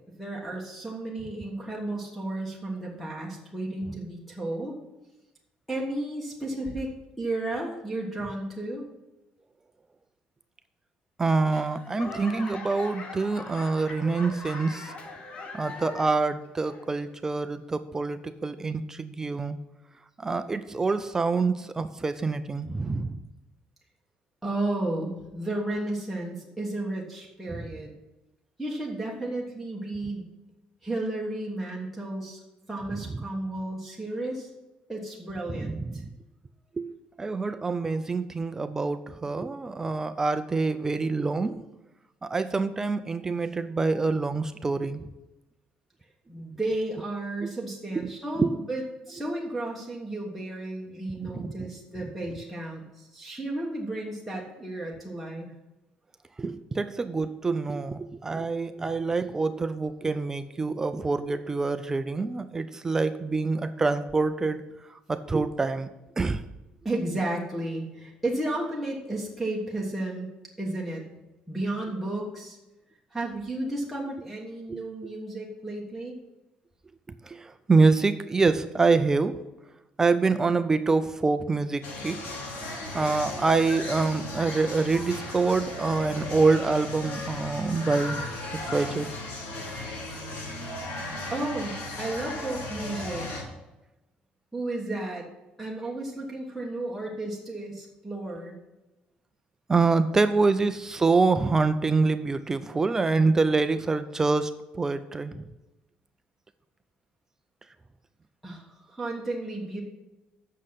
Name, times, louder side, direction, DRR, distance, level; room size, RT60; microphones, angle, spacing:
voice 1, 0.2-4.8 5.7-6.9 7.2-8.8 24.4-27.9 28.6-30.3 30.8-32.4 32.7-34.5 34.9-36.0 46.3-55.5 66.8-70.3 70.6-71.0 71.5-72.6 73.1-76.2 91.3-93.3 94.5-95.3 95.6-98.6 108.4-109.8, right 2 dB, ahead, -4 dB, 1.3 m, -33 dB
voice 2, 11.2-14.9 15.5-19.6 20.2-23.2 27.6-27.7 35.6-36.1 36.8-36.9 37.2-41.6 42.2-45.1 47.4-47.5 48.0-48.1 48.4-48.5 51.3-51.5 56.4-64.6 65.1-65.9 66.2-66.4 74.7-74.8 77.2-79.4 80.0-82.2 82.9-88.2 88.6-89.1 99.7-105.5, right 3 dB, 15° right, 10 dB, 0.4 m, -26 dB
Laughter / Clapping / Crowd, 11.5-16.3 16.6-17.1 17.7-17.8, left 3 dB, 40° left, 1.3 m, -40 dB
sound 1, 81.8-93.4, left 2 dB, 90° left, 3.3 m, -36 dB
8.3 x 6.5 x 5.7 m, 1.0 s
cardioid pair, 155°, 3 cm